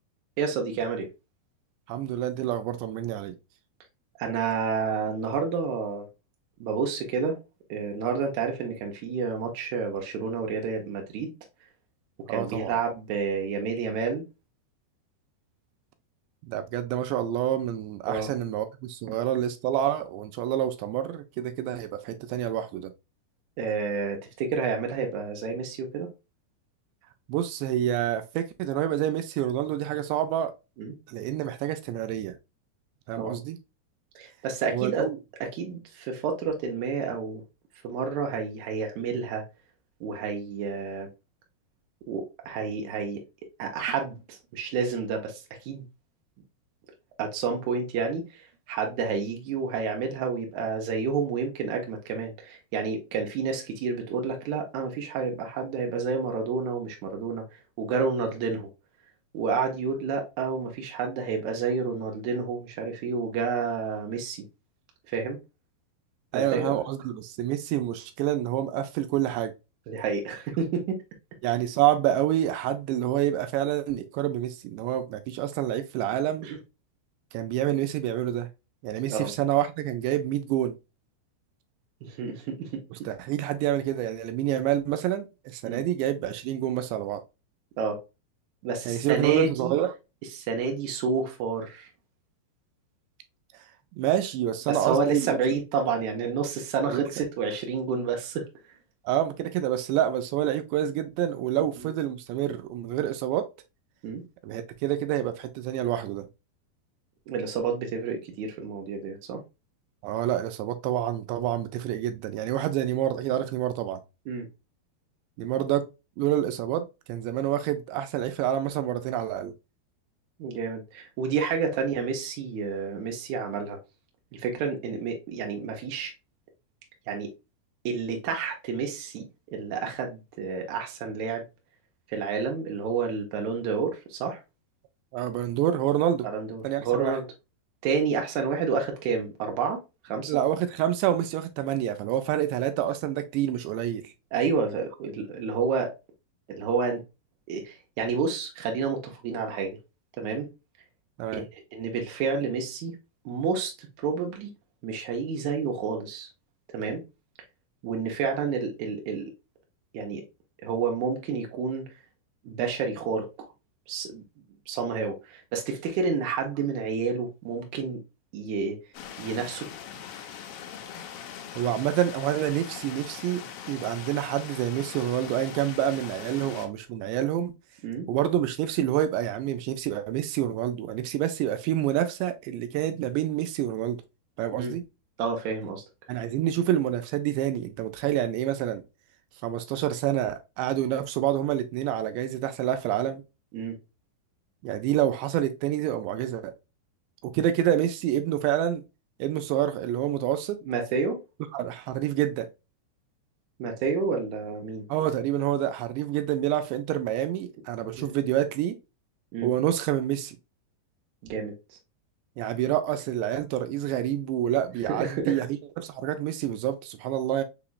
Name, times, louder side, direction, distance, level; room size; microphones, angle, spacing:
voice 1, 0.4-1.1 4.2-6.1 6.6-7.4 7.7-11.3 12.3-14.2 18.1-18.3 19.1-19.2 23.6-26.1 30.8-31.0 33.2-33.4 34.2-35.1 35.6-37.4 37.8-39.4 40.0-41.1 42.1-43.2 43.6-45.4 45.7-45.9 47.2-48.3 48.7-57.4 57.8-58.7 59.3-64.4 65.1-65.4 66.3-66.8 69.9-71.0 71.4-71.5 76.4-76.6 79.1-79.3 82.0-83.1 85.7-85.8 87.8-88.0 88.6-89.7 90.3-91.9 94.7-98.5 104.0-104.2 107.3-109.4 114.3-114.5 120.4-123.8 124.4-126.1 127.1-127.3 127.8-129.3 129.5-131.4 132.1-134.4 136.2-137.2 137.8-140.3 144.3-145.9 146.5-147.0 147.5-149.8 150.2-150.5 151.3-152.9 153.3-154.5 154.8-156.3 156.7-157.0 157.8-159.3 159.9-160.2 160.6-161.8 162.4-163.3 163.9-164.2 164.7-168.0 168.3-168.8 169.2-169.7 176.5-176.6 177.8-178.1 184.6-184.7 185.2-185.8 193.5-193.8 200.7-201.2 203.6-204.8 208.0-208.1 209.3-209.5 211.2-211.6 214.9-215.4, right 5 dB, 65° right, 1.9 m, -29 dB
voice 2, 1.9-3.4 12.3-12.7 16.4-22.9 27.3-30.5 31.1-32.4 33.1-33.6 34.7-35.2 66.3-69.5 71.4-76.5 77.3-78.5 78.8-80.8 82.9-87.2 88.9-89.9 94.0-95.4 96.9-97.1 99.1-103.5 104.4-106.3 110.0-114.0 115.4-115.9 116.2-119.5 135.1-136.3 136.6-137.2 140.3-144.1 151.2-151.5 171.6-177.6 178.1-184.0 184.4-184.8 186.1-188.8 189.4-193.2 194.6-196.5 197.2-198.8 199.2-200.6 201.5-202.5 204.9-208.8 209.4-210.4 212.4-217.4, right 12 dB, 90° right, 2.8 m, -27 dB
Rainy river in the forest, 168.9-176.7, left 8 dB, 80° left, 2.1 m, -41 dB
6.8 x 3.0 x 2.2 m
omnidirectional pair, 5.0 m